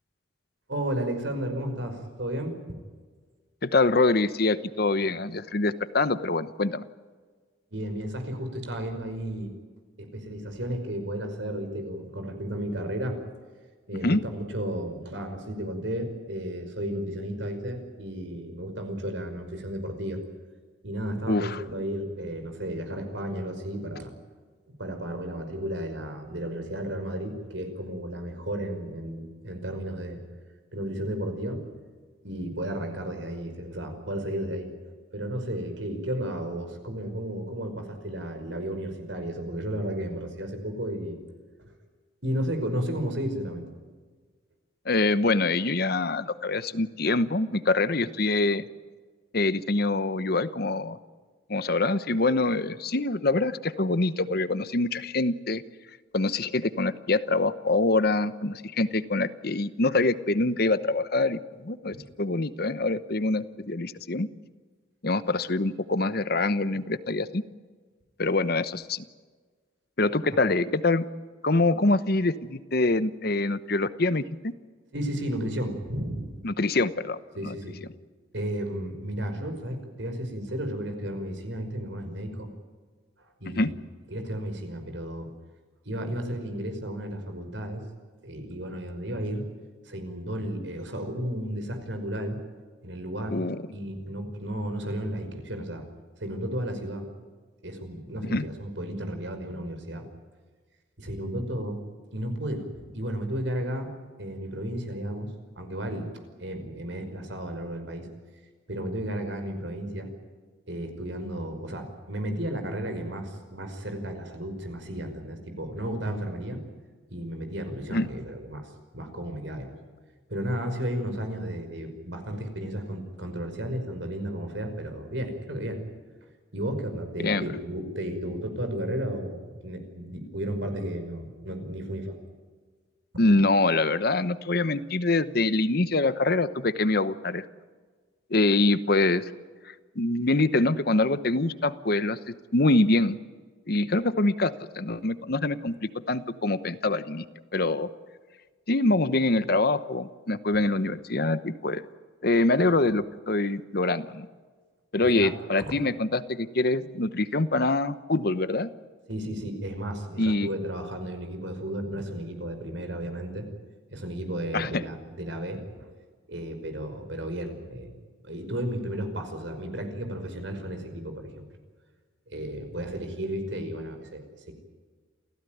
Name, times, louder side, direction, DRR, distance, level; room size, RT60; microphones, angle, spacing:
voice 1, 0.7-2.5 7.7-9.5 10.0-13.2 13.9-20.2 20.8-24.1 24.8-30.2 30.7-31.6 32.2-34.7 35.1-41.2 42.2-43.7 61.9-62.0 74.9-76.4 77.4-77.8 78.3-82.5 83.2-83.7 84.1-85.3 85.9-87.8 88.2-89.5 89.8-92.4 92.8-93.4 93.7-95.9 96.2-97.1 97.6-100.1 101.0-101.8 102.1-103.9 104.2-106.1 106.4-108.1 108.7-110.1 110.7-116.6 117.1-119.7 120.3-125.8 126.5-132.2 155.0-155.3 155.6-155.7 159.1-163.5 163.9-165.9 166.3-167.9 168.2-171.5 172.3-174.5, right 1 dB, 70° right, 6 dB, 5.4 m, -33 dB
voice 2, 3.6-6.8 14.0-14.2 21.3-21.6 44.8-48.6 49.3-51.0 51.5-55.6 56.1-64.3 65.0-67.4 68.2-69.0 70.0-71.0 71.4-74.5 76.4-77.6 83.5-83.7 93.3-93.6 98.3-98.4 117.9-118.1 127.2-127.4 133.2-137.4 138.3-139.3 139.6-143.2 143.7-147.2 147.5-147.9 148.7-151.8 152.2-154.3 154.9-158.7 160.2-160.5 164.5-164.8, left 2 dB, 50° left, 14 dB, 1.0 m, -25 dB
28.5 x 16.0 x 9.4 m, 1.5 s
head